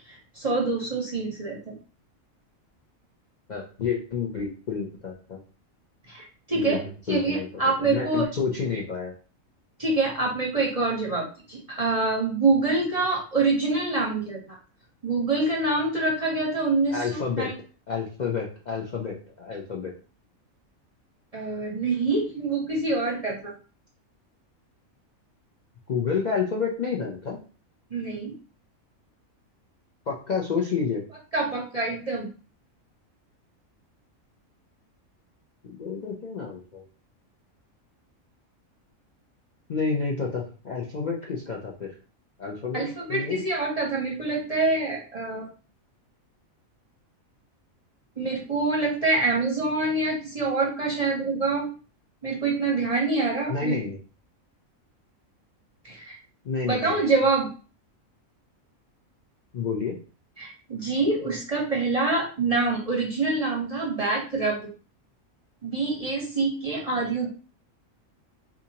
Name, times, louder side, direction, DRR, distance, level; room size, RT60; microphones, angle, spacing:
voice 1, 0.1-1.7 6.1-6.8 7.1-8.2 9.8-14.4 15.0-17.5 21.3-23.5 27.9-28.3 31.3-32.3 42.7-45.5 48.2-51.7 52.2-53.8 55.8-56.2 56.6-57.5 60.4-64.6 65.6-67.3, right 3 dB, 35° right, -2 dB, 0.7 m, -26 dB
voice 2, 3.5-5.4 6.5-9.1 16.9-17.5 17.9-19.9 25.9-27.4 30.1-31.0 35.6-36.8 39.7-41.9 42.4-43.4 53.5-54.0 56.4-56.9 59.5-59.9 67.0-67.1, left 5 dB, 50° left, -2 dB, 0.5 m, -29 dB
3.7 x 2.8 x 2.8 m, 0.37 s
omnidirectional pair, 1.4 m